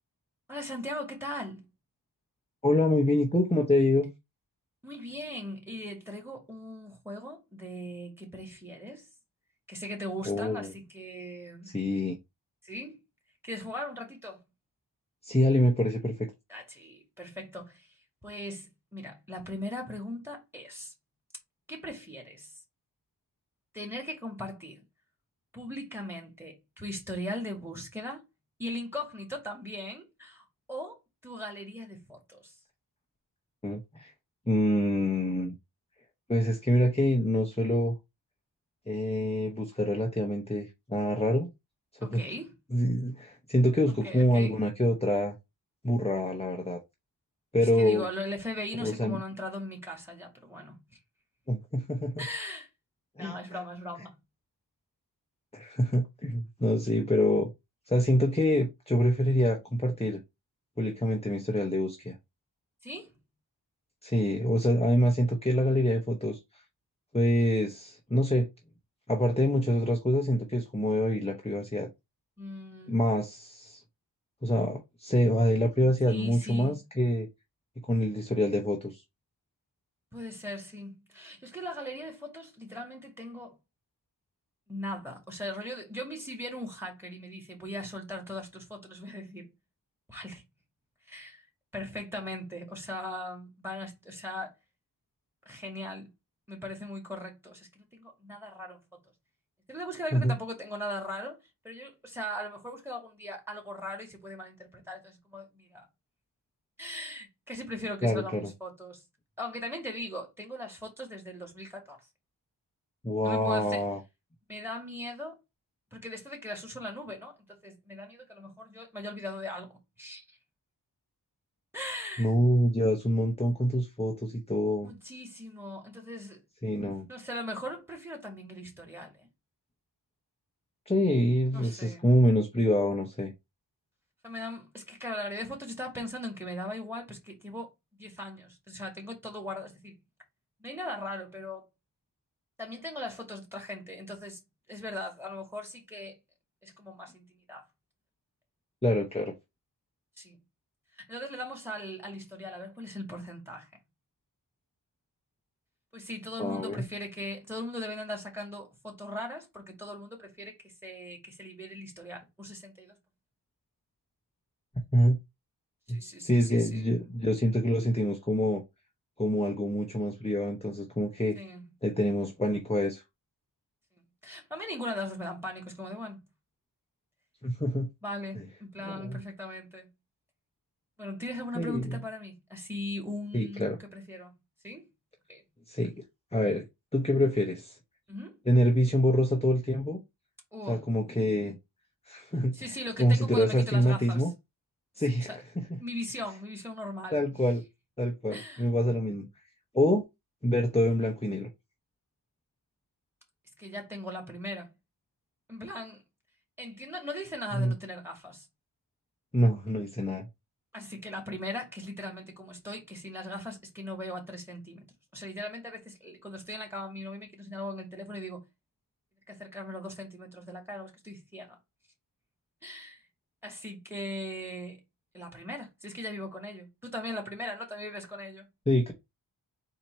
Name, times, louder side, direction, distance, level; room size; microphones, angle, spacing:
voice 1, 0.5-1.6 4.8-9.1 9.7-11.7 12.6-13.0 13.4-14.4 16.5-17.9 18.2-20.9 21.7-22.5 23.7-24.8 25.5-28.2 28.6-31.0 31.2-32.5 42.0-42.5 43.9-44.6 47.6-50.8 52.2-52.7 53.2-54.1 62.8-63.1 72.4-73.0 76.1-76.8 80.1-83.6 84.7-89.5 90.1-90.4 91.1-91.5 91.7-94.5 95.5-96.1 96.5-98.8 99.7-101.4 101.6-105.9 106.8-109.0 109.4-112.0 113.2-113.8 114.5-115.4 115.9-120.3 121.7-122.3 124.8-126.4 127.1-129.2 131.5-132.0 134.2-137.7 138.0-140.0 140.6-141.7 142.6-144.4 144.7-146.2 146.6-147.6 150.2-150.4 151.0-153.7 155.9-163.0 165.9-166.8 171.4-171.7 174.2-176.2 178.0-179.9 181.0-184.3 184.6-184.9 185.3-185.4 188.1-188.4 190.5-190.8 192.5-194.3 195.0-195.4 195.8-197.2 198.3-198.7 203.6-204.7 205.5-206.0 206.6-208.5 210.7-214.9 215.1-218.4 219.3-221.5 222.6-223.0 223.4-224.8 225.1-228.5, left 1 dB, 5° right, 2.1 m, -39 dB
voice 2, 2.6-4.1 10.3-10.7 11.7-12.2 15.2-16.3 33.6-34.1 34.5-35.5 36.3-37.9 38.9-41.5 42.0-42.2 42.7-45.3 45.8-46.8 47.5-48.1 48.8-49.2 51.5-52.2 53.2-53.6 55.5-57.5 57.9-60.2 60.8-62.1 64.0-66.4 67.1-68.5 69.1-71.9 72.9-73.8 74.4-77.3 77.8-79.0 100.1-100.3 108.0-108.5 113.0-114.0 122.2-124.9 126.6-127.1 130.9-133.3 148.8-149.3 156.4-156.8 164.9-165.2 165.9-168.6 169.2-171.4 171.8-173.0 177.4-177.9 178.8-179.2 181.5-182.0 183.3-183.8 185.7-185.9 186.3-186.6 186.9-187.8 188.5-190.0 190.7-191.6 192.1-194.3 195.0-195.8 197.1-197.6 198.0-199.2 199.7-200.0 200.4-201.5 207.5-207.7 209.3-210.3 228.7-228.9, equal, 15° left, 0.9 m, -26 dB
4.4 x 2.9 x 4.3 m
wide cardioid pair, 45°, 43 cm